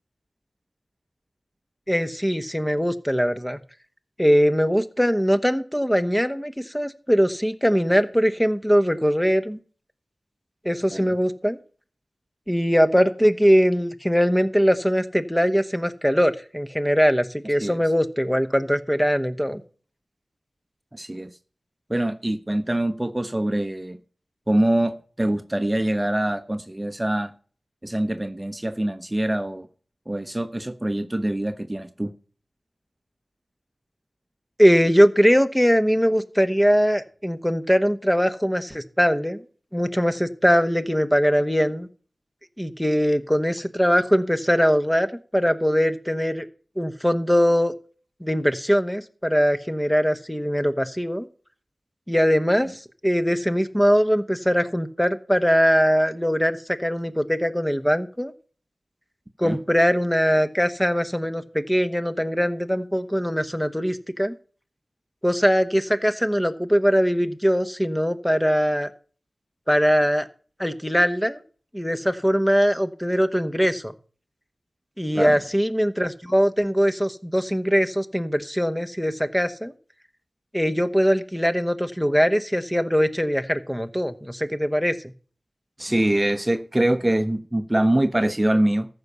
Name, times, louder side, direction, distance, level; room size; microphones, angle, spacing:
voice 1, 1.9-3.6 4.2-9.6 10.6-11.6 12.5-19.6 34.6-39.4 39.7-41.9 42.6-45.1 45.3-46.5 46.8-47.7 48.2-51.3 52.1-58.3 59.4-64.3 65.2-68.9 69.7-70.3 70.6-71.4 71.7-73.9 75.0-79.7 80.5-85.0, equal, 5° left, 1.2 m, -21 dB
voice 2, 20.9-21.4 21.9-24.0 24.5-27.3 27.8-29.7 30.1-32.1 59.4-59.6 75.1-75.4 85.8-88.9, right 1 dB, 20° right, 1.0 m, -24 dB
14.5 x 5.6 x 7.0 m
wide cardioid pair, 50°, 0 cm